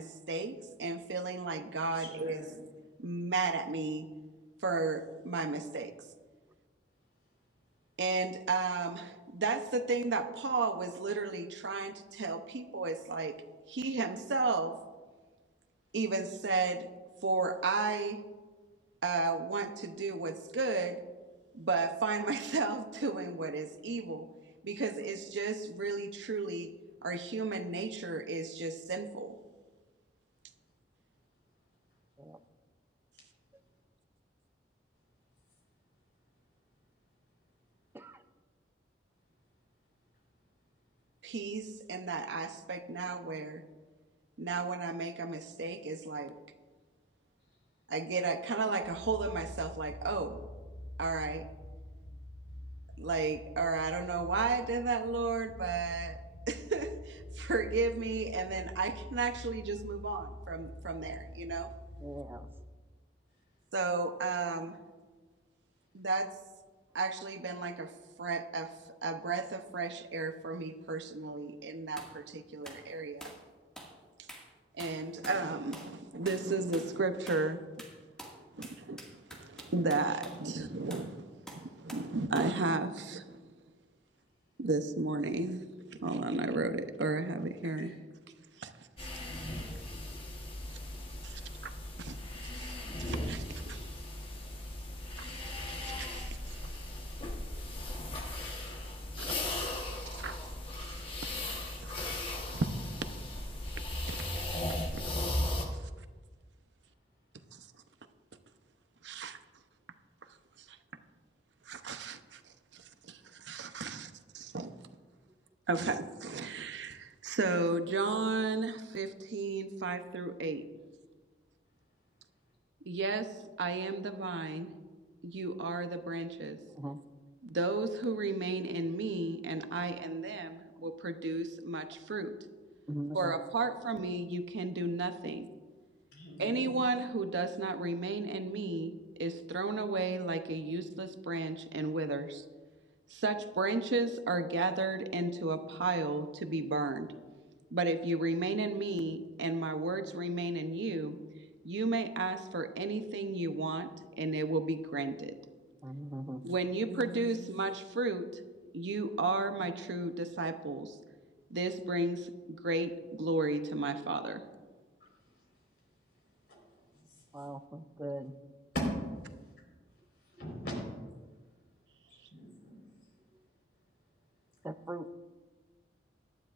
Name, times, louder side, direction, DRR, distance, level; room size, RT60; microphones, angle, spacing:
voice 1, 0.0-2.6 3.0-4.1 4.6-5.9 8.0-13.4 13.7-14.8 15.9-16.9 17.2-18.2 19.0-21.0 21.5-24.3 24.6-26.7 27.0-29.4 41.2-43.6 44.4-46.3 47.9-50.4 51.0-51.5 53.0-56.2 56.5-61.7 63.7-64.8 65.9-66.3 66.9-67.9 68.2-68.7 69.0-73.3 74.8-77.6 78.5-79.0 79.3-83.4 84.6-85.6 85.9-87.9 88.6-88.7 91.2-91.7 92.0-92.2 92.5-92.7 93.1-94.0 95.2-95.3 96.0-96.4 99.2-99.4 100.1-100.4 100.8-100.9 101.2-101.3 101.8-102.1 102.4-102.7 104.1-104.4 104.9-105.0 109.0-109.4 110.7-110.8 111.7-112.4 112.7-114.7 115.7-120.6 122.9-123.3 123.6-124.7 125.2-126.6 127.4-132.3 133.1-135.5 136.4-138.9 139.2-142.4 143.1-147.1 147.7-151.2 151.6-153.9 154.2-155.3 156.4-158.3 158.7-161.0 161.5-164.4, right 3 dB, 80° right, 9 dB, 0.7 m, -34 dB
voice 2, 2.0-2.5 136.1-136.7 156.7-157.6 170.4-170.7 172.3-172.8, equal, 60° left, -1 dB, 4.3 m, -45 dB
sound 1, 48.8-62.5, left 1 dB, 80° left, 1.2 m, -47 dB
voice 3, 62.0-62.5 89.7-89.8 126.7-127.0 132.9-133.3 155.8-156.4 167.3-168.3 170.4-170.6 174.6-175.1, right 1 dB, 10° right, 9 dB, 0.5 m, -41 dB
sound 2, 72.0-72.2 72.6-72.8 73.2-73.4 73.8-74.0 74.3-74.5 74.8-75.4 75.7-76.0 76.3-76.5 76.7-76.9 77.3-77.5 77.8-80.4 80.9-81.1 81.5-82.1 82.4-82.6, equal, 5° left, 1.9 m, -48 dB
sound 3, 89.0-105.6, left 1 dB, 30° left, 1.2 m, -38 dB
18.0 x 12.0 x 2.5 m, 1.3 s
head